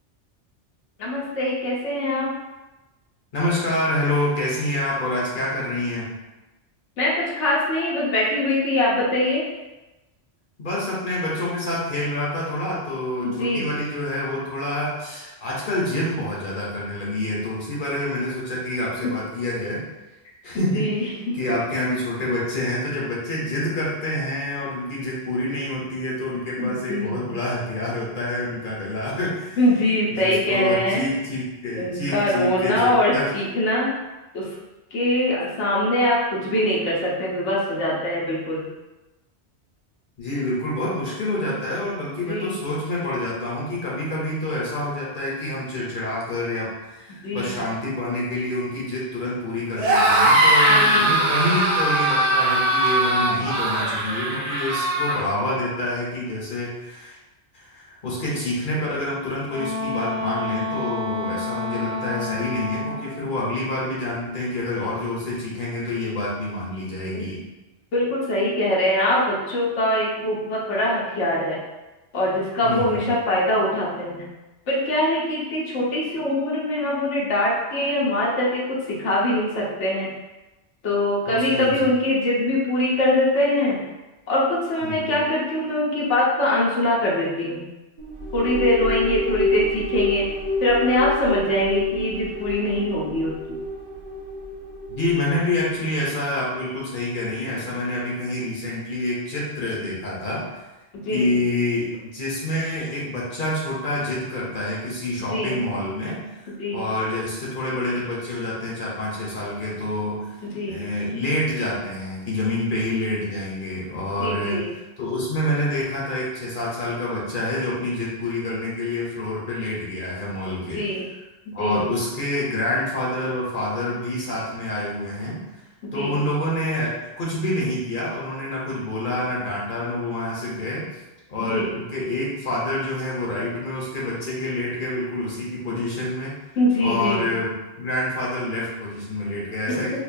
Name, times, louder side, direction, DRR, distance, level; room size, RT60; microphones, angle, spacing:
voice 1, 1.0-2.3 7.0-9.4 13.2-13.7 19.0-19.1 20.5-21.5 26.6-27.3 29.6-31.0 31.7-33.9 34.3-34.5 34.9-38.6 42.3-42.6 47.2-47.6 50.8-51.1 67.1-67.3 67.9-71.6 72.1-74.3 74.7-80.1 80.8-83.8 84.3-87.6 88.3-90.3 90.6-93.6 101.0-101.3 105.3-105.6 106.6-106.8 110.4-110.8 114.2-114.7 120.7-121.0 121.6-121.8 125.9-126.2 131.5-131.7 136.6-137.3 139.7-140.0, left 1 dB, 85° left, -5 dB, 1.1 m, -23 dB
voice 2, 3.3-6.1 10.6-19.8 20.4-29.6 30.1-33.3 40.2-57.2 57.5-67.4 72.6-73.2 81.3-81.9 84.8-85.2 94.9-100.7 101.1-110.3 110.7-114.6 115.0-120.9 121.5-125.6 125.9-130.9 131.3-136.3 136.8-140.0, left 1 dB, 50° left, -5 dB, 0.9 m, -27 dB
sound 1, 49.7-55.2, right 1 dB, 75° right, 1.0 m, -20 dB
Wind instrument woodwind instrument, 59.5-63.2, left 3 dB, 5° right, 0.3 m, -29 dB
sound 2, 88.0-95.5, left 2 dB, 50° right, 1.2 m, -28 dB
4.3 x 2.4 x 2.7 m, 1.0 s
omnidirectional pair, 1.2 m